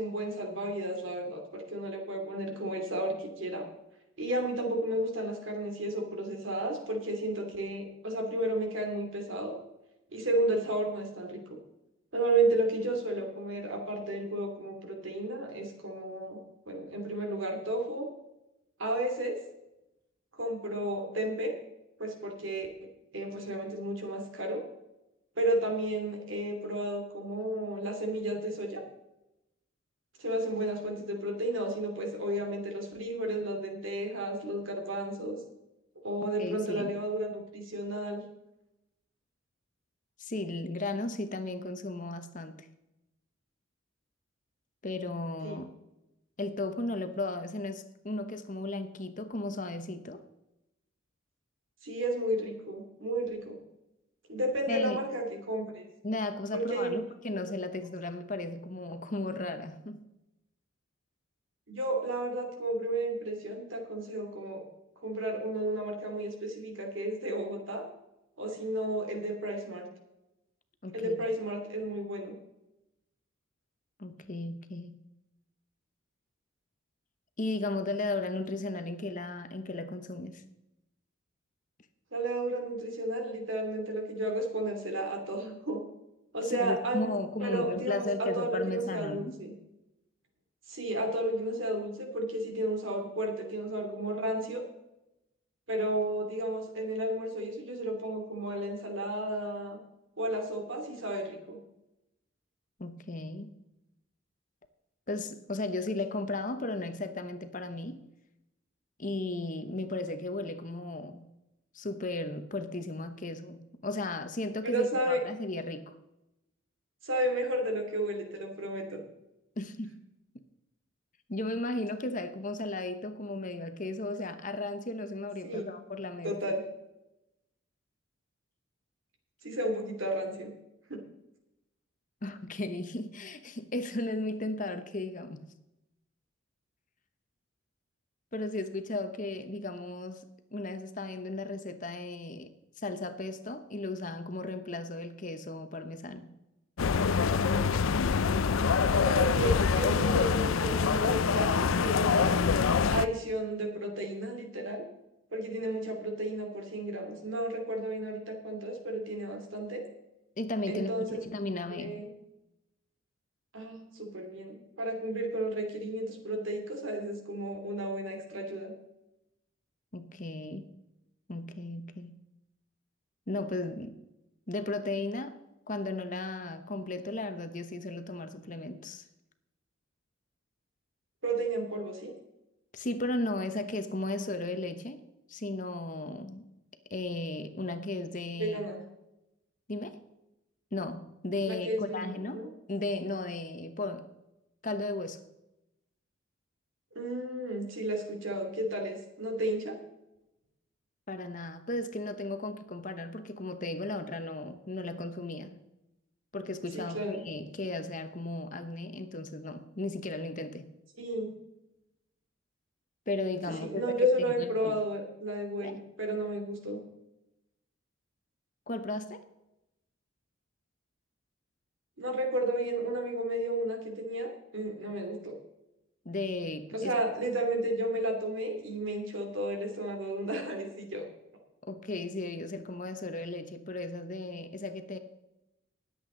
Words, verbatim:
un buen salvavidas, la verdad, porque uno le puede poner como el sabor que quiera. Y a mí tampoco me gustan las carnes y eso procesadas, porque siento que, o sea, primero me quedan muy pesado y segundo el sabor no es tan rico. Normalmente lo que yo suelo comer, aparte del huevo como proteína, es como, bueno, en primer lugar tofu. A veces compro tempeh, pues porque eh, pues obviamente es mucho más caro, pero también he probado como las semillas de soya. Se me hacen buenas fuentes de proteína, o si no, pues obviamente los frijoles, las lentejas, los garbanzos, o de Ok, pronto la sí. levadura nutricional. Sí, el grano sí también consumo bastante, Sí, pero el tofu no lo he probado. Ese no es uno que es como blanquito, como suavecito. sí es muy rico, muy rico. Depende de la Me, marca que compres, me da cosa porque hay probarlo porque no sé, la textura me parece como, como rara. yo, la verdad, como primera impresión, te aconsejo como comprar uno de una marca muy específica que es de Bogotá, o si no, el de PriceMart. El Ok, de PriceMart es muy bueno. ok, ok. Y digamos de la levadura nutricional, ¿en qué la, en qué la consumes? La levadura nutricional, literalmente lo que yo hago es ponérsela a todo. O Sí, sea, es al- como, como un pero reemplazo digamos del a queso todo lo que no sea parmesano, ¿no? dulce. Sí, a todo lo que no sea dulce, porque sí tiene un sabor fuerte, tiene un sabor como rancio, pero digamos en el almuerzo y eso yo se lo pongo como a la ensalada o a la sopa, sí sabe rico. Ok. Pues, o sea, yo sí la he comprado, pero no exactamente para mí. Y me parece que huele como súper fuertísimo a queso. O sea, siento que Pero si lo sabe, probara sería rico. sabe mejor de lo que huele, te lo prometo. Yo me imagino que sabe como saladito, como medio a queso, o sea, a rancio no se me habría Sí, pasado por la mente. total. Sí sabe un poquito a rancio. Ok, eso no es muy tentador que digamos. Pero sí he escuchado que, digamos, una vez estaba viendo una receta de salsa pesto y lo usaban como reemplazo del queso parmesano. Sí, es como adición de proteína, literal, porque tiene mucha proteína por cien gramos. No recuerdo bien ahorita cuánto es, pero tiene bastante. Y también tiene mucha Entonces, vitamina B. eh, ah, súper bien. Para cumplir con los requerimientos proteicos, a veces es como una buena extra ayuda. Ok, ok, ok. No, pues de proteína, cuando no la completo, la verdad, yo sí suelo tomar suplementos. Proteína en polvo, ¿sí? Sí, pero no esa que es como de suero de leche, sino eh, una que es de, Vegana. dime, no, La de que es vegana, ¿no? colágeno, de, no, de po- caldo de hueso. Mm, sí, la he escuchado. ¿Qué tal es? ¿No te hincha? Para nada, pues es que no tengo con qué comparar porque como te digo, la otra no, no la consumía, porque he Sí, escuchado claro. que, que hace dar como acné, entonces no, ni siquiera lo intenté. Sí, Pero sí, digamos, sí. esa No, yo que te solo he digo, el polvo. probado la de whey, ¿Eh? pero no me gustó. ¿Cuál probaste? No recuerdo bien, un amigo me dio una que tenía, mm, no me gustó. De, O es, sea, literalmente yo me la tomé y me hinchó todo el estómago de una vez y yo. ok, sí debió ser como de suero de leche, pero esa de, esa que te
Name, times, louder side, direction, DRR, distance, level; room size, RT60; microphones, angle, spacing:
voice 1, 0.0-3.6 4.2-9.5 10.1-11.4 12.1-16.4 16.7-18.1 18.8-19.4 20.3-21.5 22.0-22.7 23.1-24.6 25.4-28.8 30.2-35.4 36.0-38.2 45.4-45.6 51.8-53.6 54.3-55.9 56.5-57.0 57.3-57.4 61.7-64.6 65.0-67.8 68.4-69.9 70.9-72.3 82.1-85.8 86.3-89.5 90.7-94.6 95.7-99.8 100.2-101.6 114.6-115.2 117.0-119.0 125.4-125.7 126.2-126.6 129.4-130.5 130.9-131.0 148.7-152.5 152.9-154.8 155.3-159.8 160.7-161.2 161.7-162.1 163.5-168.7 181.2-182.1 188.4-188.8 191.4-192.5 196.9-199.8 206.7-207.3 211.0-211.3 213.6-216.8 222.0-225.4 226.7-231.0, right 1 dB, 75° right, 3 dB, 2.8 m, -32 dB
voice 2, 36.2-36.9 40.2-42.7 44.8-45.7 46.4-50.2 54.7-55.0 56.0-60.0 70.8-71.3 74.0-75.0 77.4-80.4 86.4-89.3 102.8-103.5 105.1-108.0 109.0-111.3 111.7-116.0 119.6-119.9 121.3-126.4 132.2-135.4 138.3-140.2 140.5-142.5 142.8-146.3 160.4-162.0 169.9-170.6 171.3-172.2 173.3-173.9 174.5-175.3 175.7-179.0 182.7-185.0 185.3-186.5 186.9-188.6 189.7-190.0 190.7-192.4 192.7-194.0 194.6-195.2 201.1-205.6 206.3-210.7 213.1-214.0 214.4-214.8 215.6-215.8 218.7-219.2 226.0-226.9 231.6-235.0, left 2 dB, 40° left, 9 dB, 1.0 m, -35 dB
sound 1, 146.8-153.1, left 5 dB, 85° left, 0.5 m, -25 dB
20.5 x 8.1 x 3.9 m, 0.90 s
head